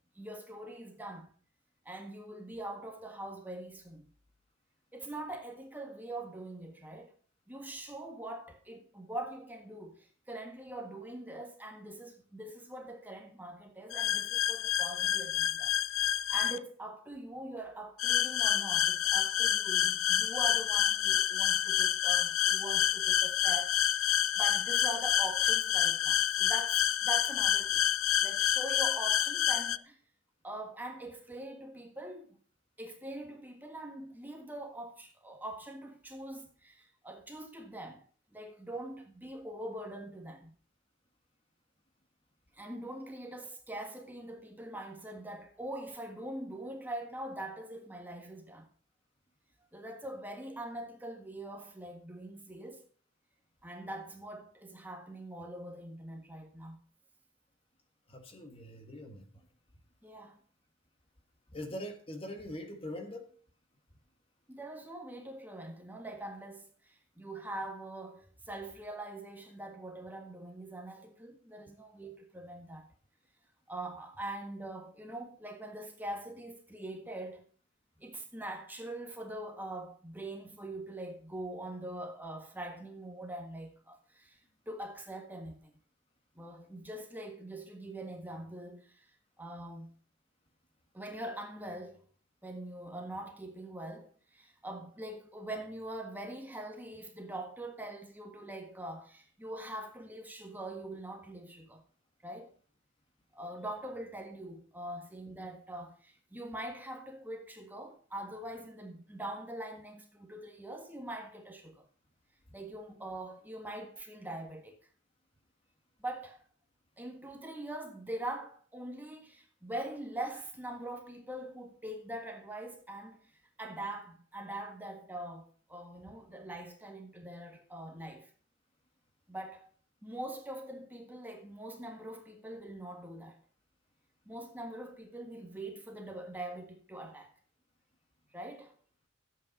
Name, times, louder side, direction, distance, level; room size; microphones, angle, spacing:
voice 1, 0.1-1.3 1.8-4.0 4.9-7.1 7.5-27.8 28.2-30.0 30.4-32.4 32.8-38.0 38.3-40.5 42.5-48.7 49.7-52.9 53.6-56.8 60.0-60.4 64.5-72.9 73.7-77.5 78.0-84.4 84.7-85.6 86.3-89.1 89.4-89.9 90.9-92.0 92.4-101.8 102.2-102.5 103.3-111.9 112.5-114.8 116.0-116.4 117.0-123.3 123.6-128.3 129.3-129.7 130.0-133.4 134.3-137.3 138.3-138.7, right 1 dB, 10° right, 1.5 m, -43 dB
sound 1, 13.9-16.6 18.0-29.8, left 12 dB, 80° left, 0.5 m, -28 dB
voice 2, 58.1-59.2 61.5-63.3, left 1 dB, 25° left, 1.6 m, -42 dB
12.5 x 8.4 x 5.3 m
head